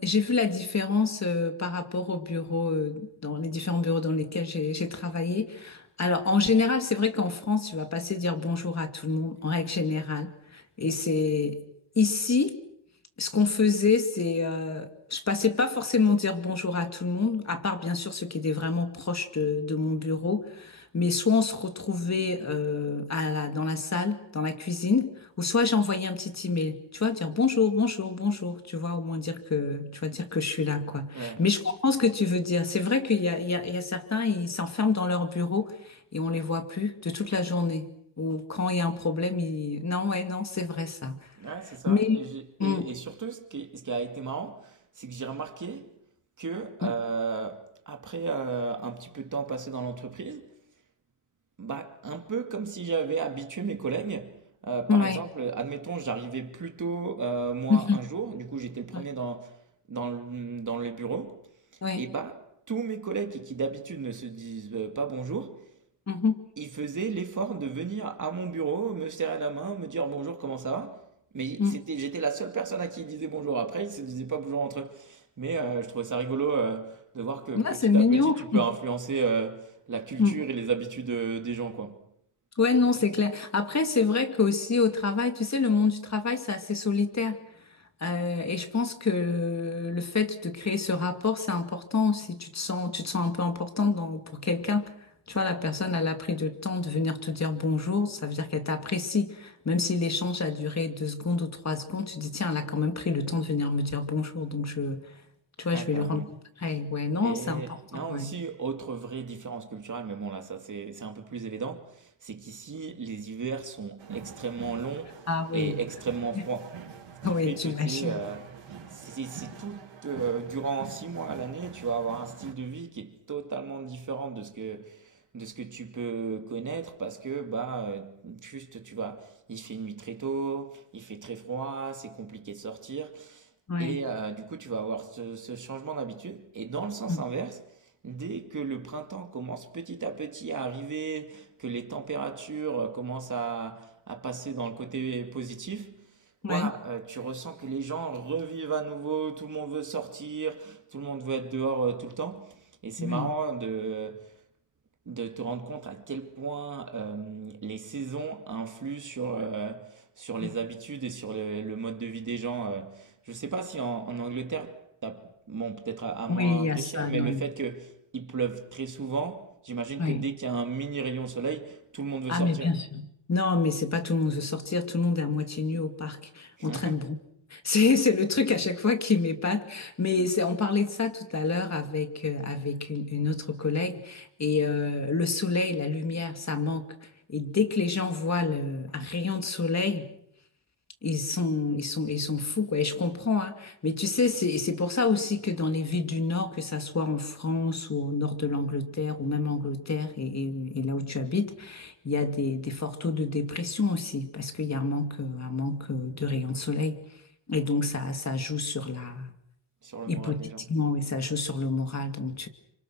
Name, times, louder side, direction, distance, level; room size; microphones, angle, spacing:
voice 1, 0.0-11.6 12.0-12.6 13.2-37.9 38.2-41.3 41.9-42.2 42.6-42.9 46.8-46.9 54.9-55.2 57.7-58.0 58.9-59.1 61.8-62.0 66.1-66.4 71.6-71.8 77.5-78.6 80.2-80.4 82.6-87.4 88.0-94.9 95.3-105.1 105.6-106.2 106.6-107.6 107.9-108.4 115.3-115.8 117.2-118.2 133.7-134.0 137.1-137.2 146.4-146.7 153.0-153.3 160.4-160.5 166.3-167.5 170.0-170.2 172.3-177.1 177.5-186.9 187.3-190.1 191.0-207.0 207.5-209.3 210.1-210.4 210.7-212.5, left 4 dB, 35° left, 2.5 m, -27 dB
voice 2, 41.4-46.0 46.4-50.5 51.6-59.6 59.9-61.4 62.0-65.7 66.6-71.1 71.3-82.1 105.7-106.3 107.2-115.2 115.5-116.7 117.2-118.5 118.9-133.5 133.8-137.6 138.0-146.2 146.5-154.3 155.1-172.7 176.6-177.0 209.8-210.7, right 5 dB, 40° right, 2.6 m, -33 dB
sound 1, 114.0-122.5, right 7 dB, 80° right, 5.2 m, -45 dB
29.0 x 26.5 x 6.4 m
wide cardioid pair, 150°, 46 cm